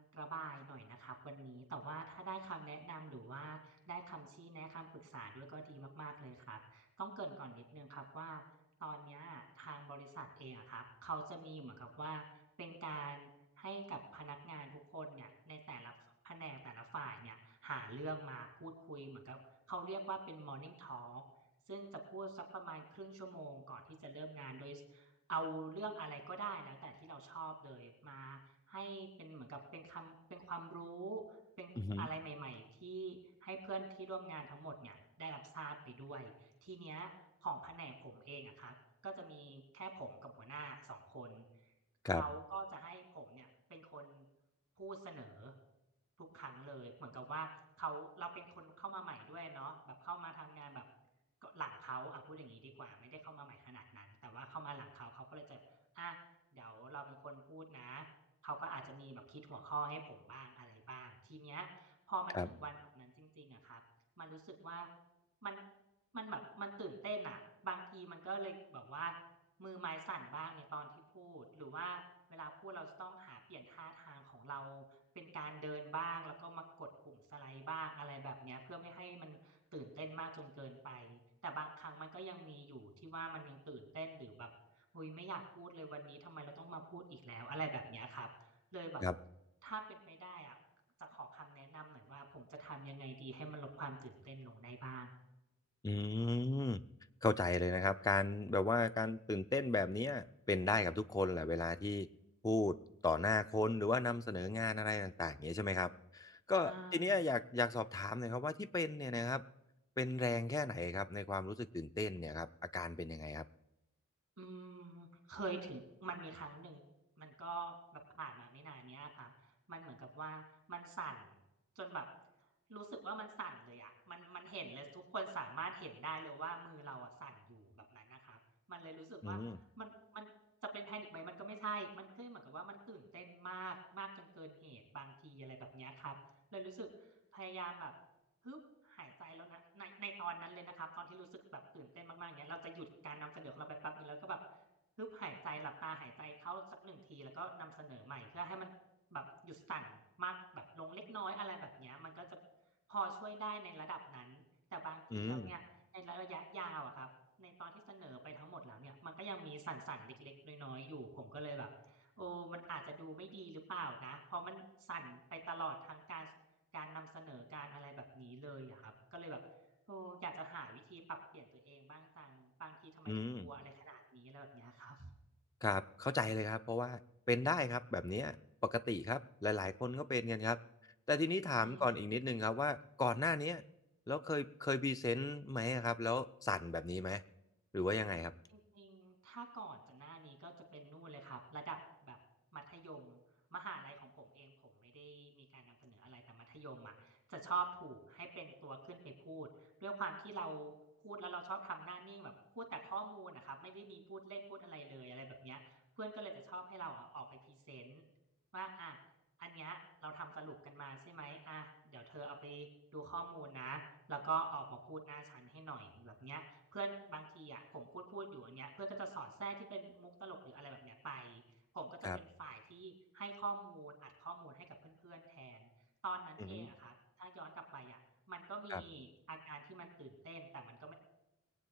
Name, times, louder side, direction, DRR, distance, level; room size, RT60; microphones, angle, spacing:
voice 1, 0.0-8.4 8.8-13.3 13.6-15.9 16.2-19.4 19.7-21.2 21.7-28.4 28.7-31.2 31.6-31.7 32.0-37.1 37.4-38.7 39.0-41.4 42.0-44.2 44.8-45.5 46.2-47.5 47.8-50.8 51.4-55.6 55.9-56.2 56.5-58.1 58.4-63.8 64.2-64.9 65.4-65.6 66.1-69.1 69.6-70.9 71.1-72.0 72.3-84.5 84.8-89.0 89.6-90.6 91.0-95.1 106.6-107.1 114.4-116.8 117.2-120.4 120.7-121.3 121.8-122.1 122.7-128.4 128.7-129.4 129.8-130.3 130.6-136.1 136.5-136.9 137.3-137.9 138.4-138.6 138.8-144.4 145.0-148.7 149.1-152.3 152.9-154.5 154.7-155.6 155.9-157.1 157.4-166.3 166.7-169.4 169.9-173.1 173.4-175.1 181.6-181.9 188.5-192.2 192.5-193.2 193.5-194.5 194.8-200.7 201.0-208.0 208.5-209.0 209.4-212.7 212.9-213.8 214.1-221.4 221.7-221.9 222.1-225.7 226.0-228.0 228.3-230.9, right 3 dB, 75° right, 4 dB, 2.6 m, -46 dB
voice 2, 31.8-32.1 42.0-42.2 62.3-62.5 89.0-89.1 95.8-96.8 97.2-102.1 102.4-102.8 103.0-109.4 110.0-112.5 112.7-113.4 129.2-129.6 155.1-155.5 173.1-173.5 175.6-177.0 177.3-178.4 178.6-180.6 181.1-183.6 184.1-187.2 187.7-188.3 222.0-222.2 226.4-226.7 228.7-228.8, left 2 dB, 15° left, 11 dB, 0.4 m, -36 dB
22.5 x 17.5 x 2.3 m, 0.90 s
head